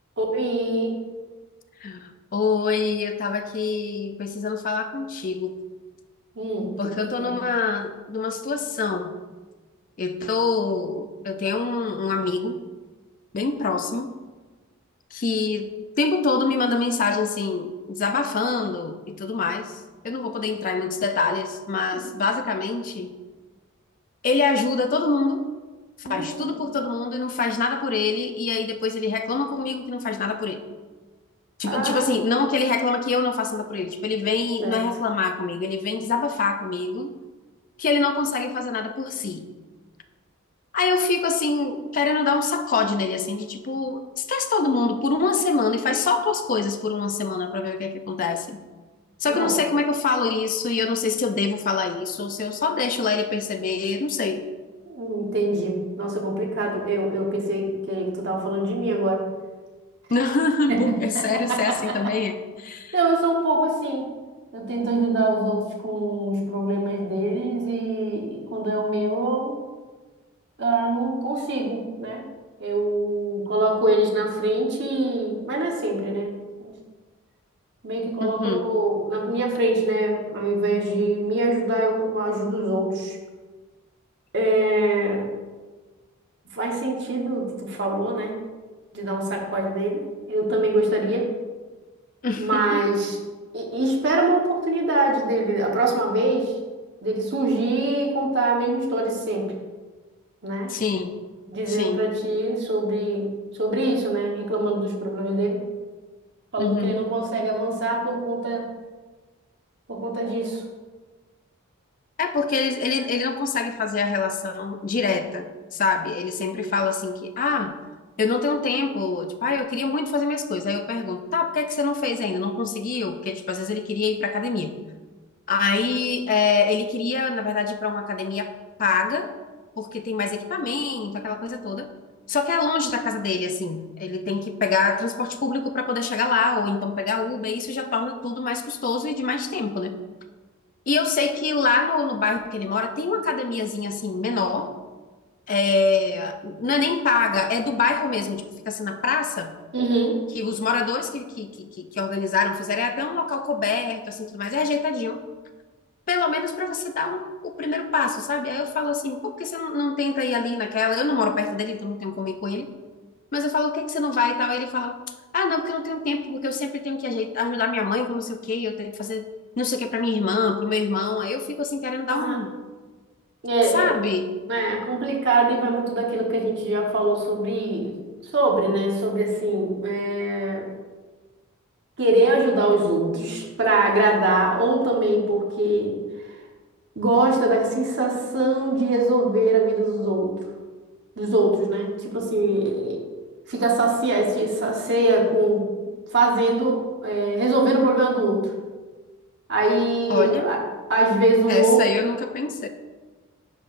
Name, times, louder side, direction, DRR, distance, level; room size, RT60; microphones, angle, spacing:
voice 1, 0.2-1.0 6.4-7.3 21.9-22.0 26.0-26.5 31.6-32.2 34.6-34.7 49.3-49.5 54.9-59.2 60.7-62.0 62.9-64.1 64.5-69.5 70.6-72.2 72.6-76.3 76.6-76.7 77.8-83.2 84.3-85.3 86.5-88.4 88.9-90.0 90.3-91.3 92.3-93.2 93.5-96.5 97.0-99.5 100.4-100.7 101.5-103.3 103.6-105.6 106.5-108.6 109.9-110.6 149.7-150.1 172.1-172.4 173.4-173.9 174.5-177.9 178.3-180.7 182.0-185.9 187.0-190.3 191.2-193.0 193.5-195.7 196.1-198.5 199.5-200.6 200.9-201.8, right 2 dB, 55° right, 0 dB, 1.2 m, -23 dB
voice 2, 1.8-5.6 6.8-9.2 10.0-12.6 13.3-14.1 15.1-23.1 24.2-25.4 26.0-30.6 31.6-37.1 37.8-39.5 40.7-48.6 49.2-54.4 60.1-63.0 78.2-78.6 92.2-92.8 100.7-101.1 101.7-102.1 106.6-107.1 112.2-115.5 115.7-117.8 118.2-124.7 125.5-128.5 128.8-129.3 129.8-131.9 132.3-140.0 140.9-144.7 145.5-149.5 150.3-155.2 156.1-162.7 163.3-165.0 165.3-169.3 169.6-172.5 173.7-174.3 200.1-200.5 201.5-202.7, left 4 dB, 40° left, 8 dB, 0.4 m, -25 dB
10.5 x 4.8 x 2.5 m, 1.3 s
head